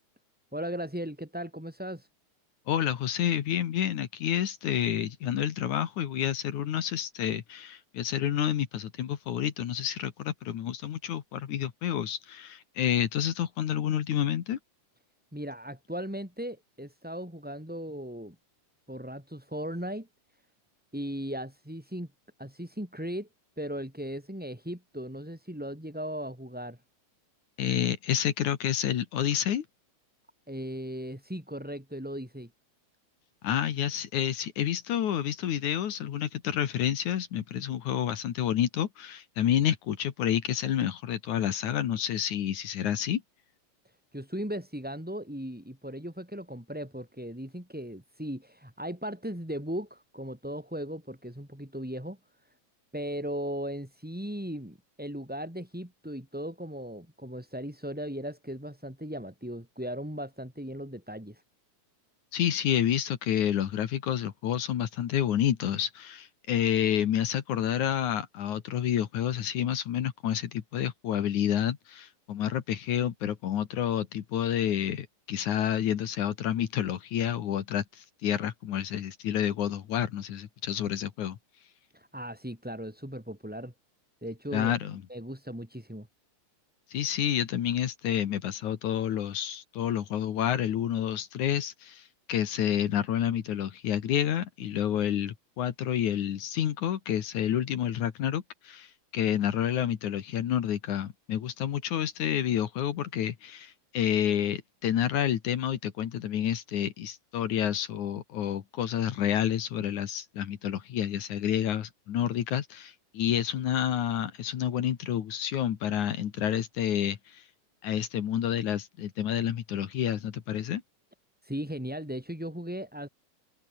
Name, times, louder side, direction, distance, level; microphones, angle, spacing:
voice 1, 0.5-2.1 15.3-18.4 18.9-20.1 20.9-22.1 22.4-23.3 23.6-26.8 30.5-32.5 43.9-52.2 52.9-61.4 81.9-83.7 84.2-84.7 85.1-86.1 121.4-123.1, equal, 5° right, 3.6 m, -37 dB
voice 2, 2.7-14.6 27.6-29.7 33.4-43.2 62.3-81.4 84.5-85.0 86.9-117.4 117.8-120.8, left 10 dB, 75° left, 3.0 m, -29 dB
omnidirectional pair, 3.5 m